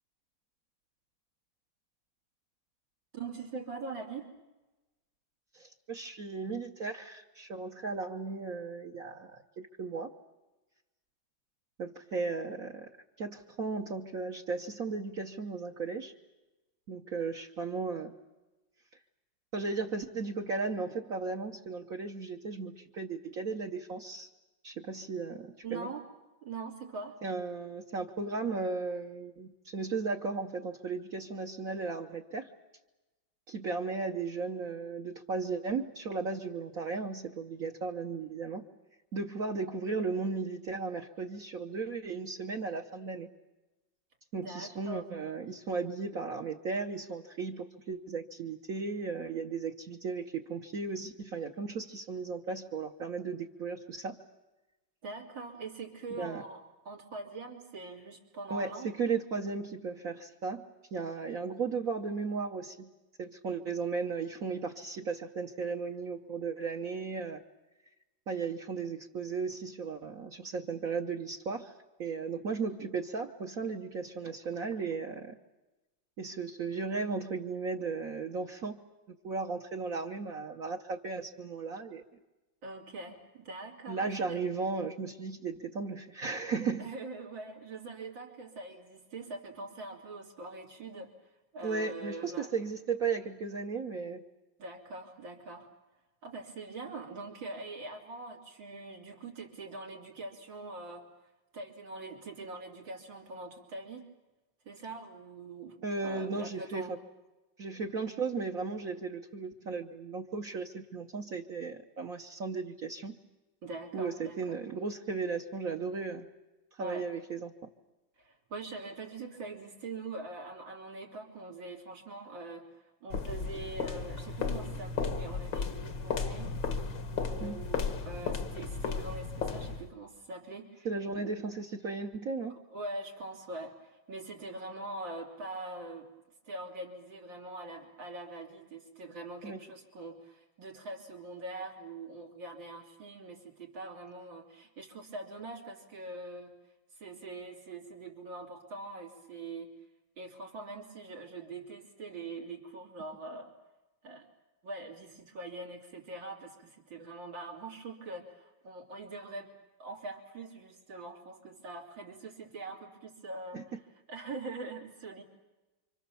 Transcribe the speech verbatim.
Donc tu fais quoi dans la vie? Moi, je suis militaire. Je suis rentrée à l'armée euh, il y a quelques mois. Après euh, quatre ans en tant que... J'étais assistante d'éducation dans un collège. Donc, euh, je suis vraiment... euh, Enfin, j'allais dire passer du coq à l'âne, mais en fait, pas vraiment, parce que dans le collège où j'étais, je m'occupais des, des cadets de la défense. Je sais pas si euh, tu connais. Non, non, c'est C'est quoi? un, c'est un programme, euh, c'est une espèce d'accord en fait entre l'éducation nationale et l'armée de terre, qui permet à des jeunes euh, de troisième, sur la base du volontariat, hein, c'est pas obligatoire bien évidemment, de pouvoir découvrir le monde militaire un mercredi sur deux et une semaine à la fin de l'année. Donc ils sont, D'accord. euh, ils sont habillés par l'armée de terre, ils sont en treillis pour toutes les activités, euh, il y a des activités avec les pompiers aussi, enfin il y a plein de choses qui sont mises en place pour leur permettre de découvrir tout ça. D'accord. Et c'est que Ben, en, en troisième, c'est juste pendant un ouais, c'est que an? les troisièmes qui peuvent faire ça. Puis il y, a un il y a un gros devoir de mémoire aussi. C'est parce qu'on les emmène, ils font, ils participent à certaines cérémonies au cours de l'année. euh, Enfin, il y a- ils font des exposés aussi sur, euh, sur certaines périodes de l'histoire. Et euh, donc moi, je m'occupais de ça au sein de l'éducation nationale et, euh, et ce, ce vieux rêve entre guillemets de- d'enfant de pouvoir rentrer dans l'armée m'a m'a rattrapé à ce moment-là. Et Ok, d'accord. l'âge Je, arrivant, euh, je me suis dit qu'il était temps de le faire. ouais, je savais pas que ça existait. Ça fait penser un peu au sport-études. Ouais, mais je Euh, pense que bah, ça n'existait pas il y a quelques années, mais d'accord, d'accord. Ah bah c'est bien. Donc, euh, et avant, tu, du coup, t'étais dans l'éducation, euh, t'as été dans les, t'étais dans l'éducation pendant toute ta vie, c'est ça? Ou euh, euh, il y non, a j'ai que fait, enfin, ton... j'ai fait plein de choses, mais vraiment, j'ai été le truc, enfin, le- l'emploi où je suis restée le plus longtemps, ça a été vraiment assistante d'éducation, où euh, D'accord, ça a été une, d'accord. une grosse révélation. J'ai adoré euh, travailler Ouais. avec les enfants. Ouais, je savais pas du tout que ça existait. Nous, euh, à, à mon époque, on faisait, franchement, euh, on faisait, euh, je sais plus comment ça s'appelait, mais on avait une journée où euh, c'était, c'était une journée spéciale, je sais plus comment ça s'appelait. C'est la journée défense et citoyenneté, non? Ouais, je pense, ouais. Mais c'était vraiment euh, pas, euh, c'était organisé vraiment à la, à la va-vite et c'était vraiment quelque Oui. chose qu'on, de très secondaire où on regardait un film et c'était pas vraiment. euh, Et je trouve ça dommage parce que c'est, c'est, c'est, c'est des boulots importants et c'est, et franchement, même si je, je détestais les, les cours genre, euh, euh, ouais, vie citoyenne, et cetera, parce que c'était vraiment barbant, je trouve que on, on- ils devraient en faire plus, justement. Je pense que ça ferait des sociétés un peu plus euh, solides.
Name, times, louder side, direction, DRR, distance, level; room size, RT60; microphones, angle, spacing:
voice 1, 3.1-4.3 25.6-26.1 26.4-27.2 44.4-45.1 55.0-58.9 82.6-84.4 86.8-92.5 94.6-95.7 96.2-101.1 101.5-104.0 104.7-105.8 106.0-106.9 113.6-114.6 116.8-117.1 118.2-126.5 127.1-130.9 131.2-131.3 132.7-136.1 136.5-146.6 146.9-149.7 150.2-153.5 154.0-154.3 154.6-159.5 159.8-163.8 164.1-165.2, right 3 dB, 85° right, 1 dB, 3.8 m, -43 dB
voice 2, 5.5-10.1 11.8-12.9 13.2-16.1 16.9-18.2 19.5-24.3 24.6-25.9 27.2-32.5 33.5-38.6 39.1-43.3 44.3-54.2 56.1-56.4 58.5-60.6 60.9-62.9 63.2-67.4 68.3-71.7 72.0-75.4 76.2-78.8 79.2-82.0 83.9-86.9 91.6-94.2 105.8-107.0 107.6-113.2 113.9-116.3 116.7-117.7 127.4-127.6 130.8-132.5 139.4-139.6 163.5-163.6, right 4 dB, 50° right, 1 dB, 1.4 m, -35 dB
sound 1, 123.1-129.9, left 5 dB, 80° left, 2.1 m, -35 dB
29.5 x 25.0 x 7.0 m, 1.1 s
omnidirectional pair, 2.0 m